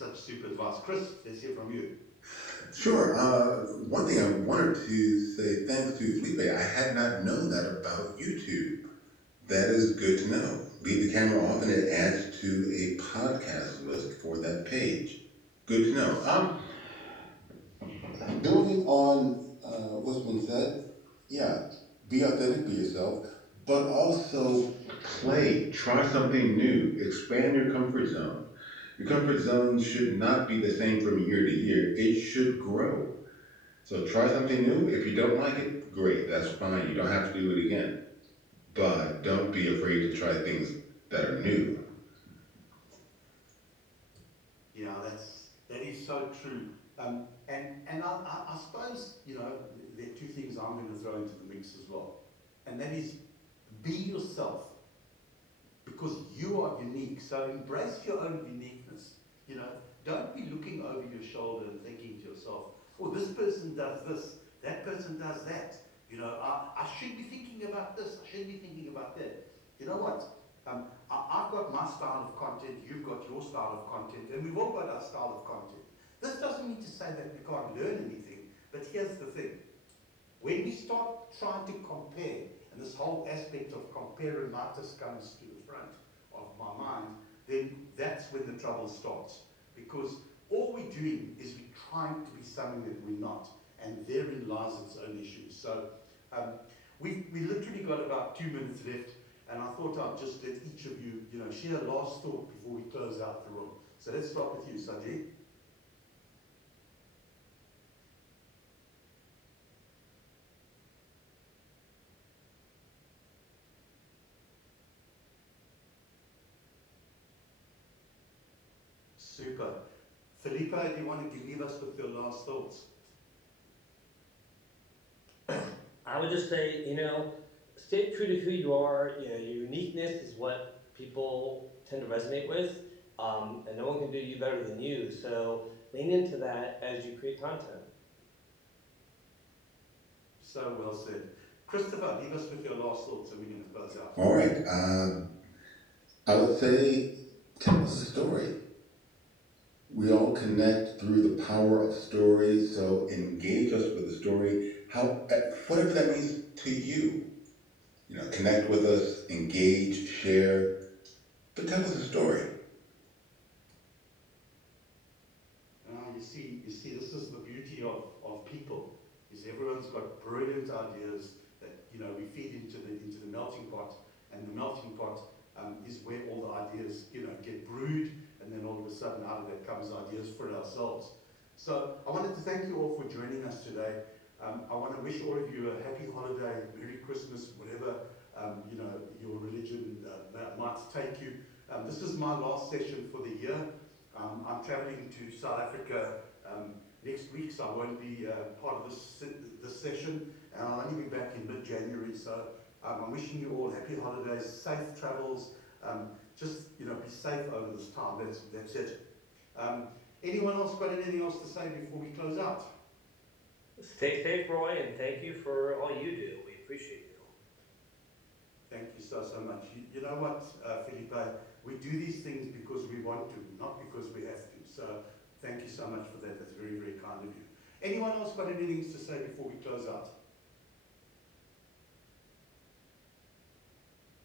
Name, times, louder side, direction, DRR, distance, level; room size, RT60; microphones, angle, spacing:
voice 1, 0.0-1.9 44.7-46.6 47.0-47.2 47.5-52.1 52.6-53.1 53.7-54.7 55.8-59.1 59.5-64.3 64.6-65.6 66.1-69.3 69.8-70.1 70.7-79.5 80.4-82.4 82.7-85.9 86.3-87.1 87.5-89.4 89.7-90.2 90.5-93.4 93.8-95.8 96.3-105.2 119.2-120.0 120.4-122.8 140.4-144.2 165.8-168.9 169.3-171.3 171.6-173.8 174.3-175.1 175.5-181.1 181.6-193.7 194.1-196.1 196.4-196.7 197.0-206.0 206.4-209.0 209.5-212.8 218.7-225.1 225.4-230.0, left 1 dB, 65° left, -3 dB, 1.0 m, -39 dB
voice 2, 2.2-8.7 9.4-15.0 15.7-17.3 17.8-19.3 19.6-20.7 21.3-21.6 22.0-23.3 23.7-33.1 33.9-37.9 38.7-40.7 41.1-41.8 144.2-145.3 145.6-145.7 146.3-147.0 147.6-148.5 149.9-157.2 158.1-160.6 161.6-162.5, right 1 dB, 75° right, -9 dB, 1.7 m, -28 dB
voice 3, 126.0-127.3 127.8-130.6 130.9-131.6 131.9-132.7 133.2-135.6 135.9-137.8 213.8-217.2, left 1 dB, 15° left, -1 dB, 0.8 m, -34 dB
5.8 x 2.1 x 3.8 m, 0.74 s
head